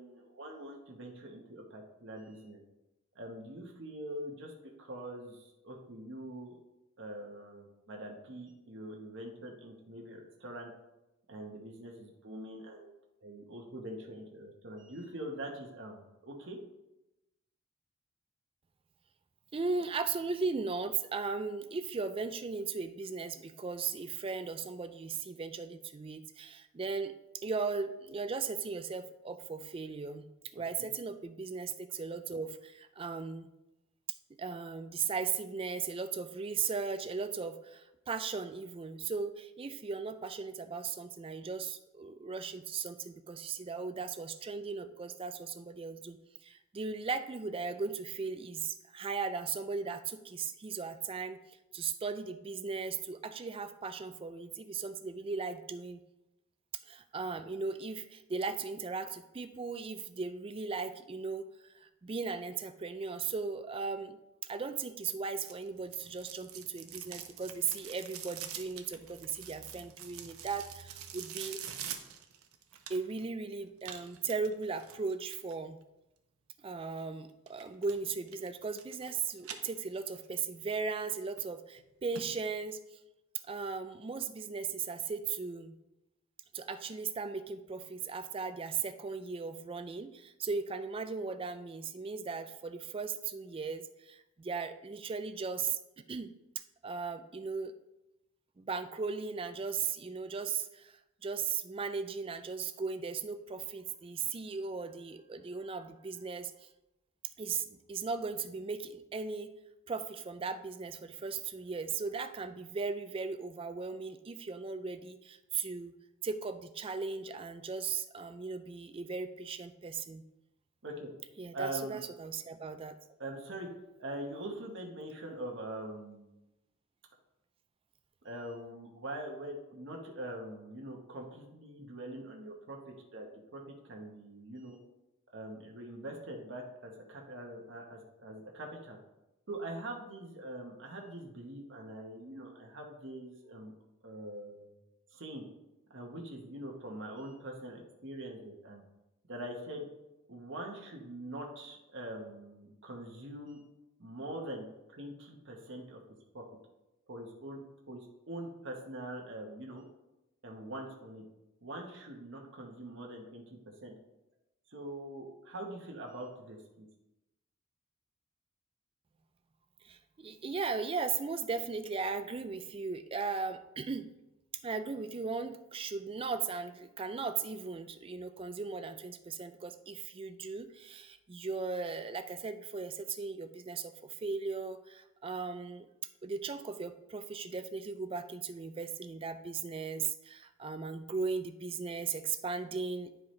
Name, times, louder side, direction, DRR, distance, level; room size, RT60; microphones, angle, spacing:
voice 1, 0.0-2.6 3.1-6.6 7.0-10.7 11.3-12.9 13.2-16.6 30.8-30.9 120.8-121.1 121.5-122.0 123.2-123.7 124.0-126.4 128.2-134.8 135.3-139.0 139.5-143.7 144.0-144.7 145.1-145.4 145.9-148.8 149.3-149.9 150.3-153.6 154.0-156.0 156.3-156.4 157.1-159.8 160.4-161.2 161.6-163.9 164.7-166.9, right 1 dB, 55° right, 0 dB, 1.1 m, -43 dB
voice 2, 19.5-30.3 30.5-33.5 34.4-46.2 46.4-56.0 56.9-61.4 61.8-64.2 64.5-71.6 72.9-75.8 76.6-83.0 83.5-85.8 86.5-96.3 96.8-97.8 98.6-106.7 107.4-109.5 109.9-115.9 116.2-120.2 121.4-123.0 169.8-174.1 174.6-185.9 186.2-193.1, right 5 dB, 25° right, 10 dB, 0.3 m, -37 dB
sound 1, 65.4-73.2 73.8-75.5 77.5-78.0 78.3-79.1 79.4-80.3 80.7-80.8 81.4-81.5 81.8-81.9 82.2-82.3 82.6-82.7, right 9 dB, 80° right, 0.7 m, -45 dB
10.0 x 4.8 x 3.1 m, 0.95 s
head